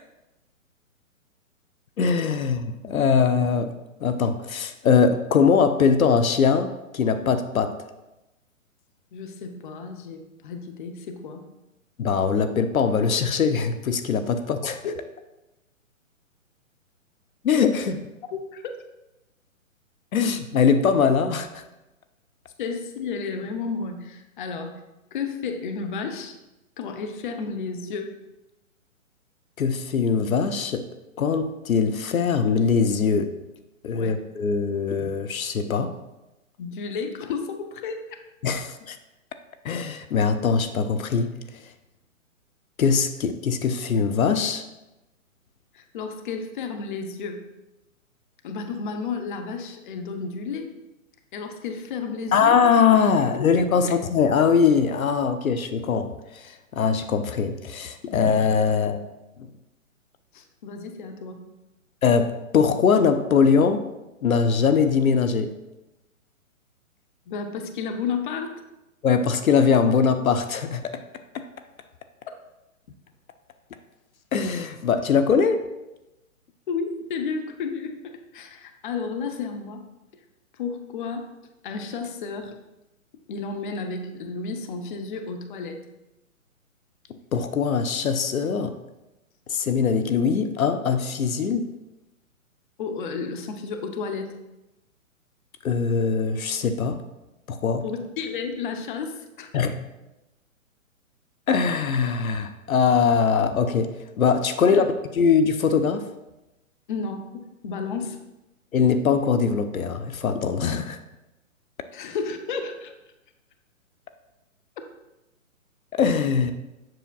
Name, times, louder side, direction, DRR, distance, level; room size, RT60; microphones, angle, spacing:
voice 1, 2.0-3.7 4.0-7.8 12.0-14.8 17.4-18.0 20.1-21.6 29.6-30.9 31.2-33.3 33.8-35.9 38.4-39.0 39.6-41.3 42.8-44.7 52.3-59.0 62.0-63.9 64.2-65.5 69.0-71.0 71.3-71.5 74.3-75.7 87.3-88.7 89.5-91.7 95.6-97.0 97.5-97.8 99.5-99.9 101.5-104.9 105.2-106.1 108.7-111.0 116.0-116.5, left 6 dB, 75° left, 9 dB, 0.6 m, -22 dB
voice 2, 9.1-11.4 14.8-15.0 17.8-17.9 18.3-18.7 22.6-24.8 25.1-26.4 26.8-28.1 34.0-34.2 36.6-38.0 45.7-47.5 48.4-50.7 51.3-52.6 53.4-53.7 60.3-61.4 67.3-68.6 76.7-79.8 80.5-81.3 81.6-82.6 83.3-85.8 92.8-94.4 97.8-99.5 104.7-104.8 106.9-108.2 111.9-112.9, left 5 dB, 35° left, 6 dB, 0.6 m, -32 dB
7.5 x 6.3 x 2.3 m, 0.98 s
figure-of-eight pair, 130°, 42 cm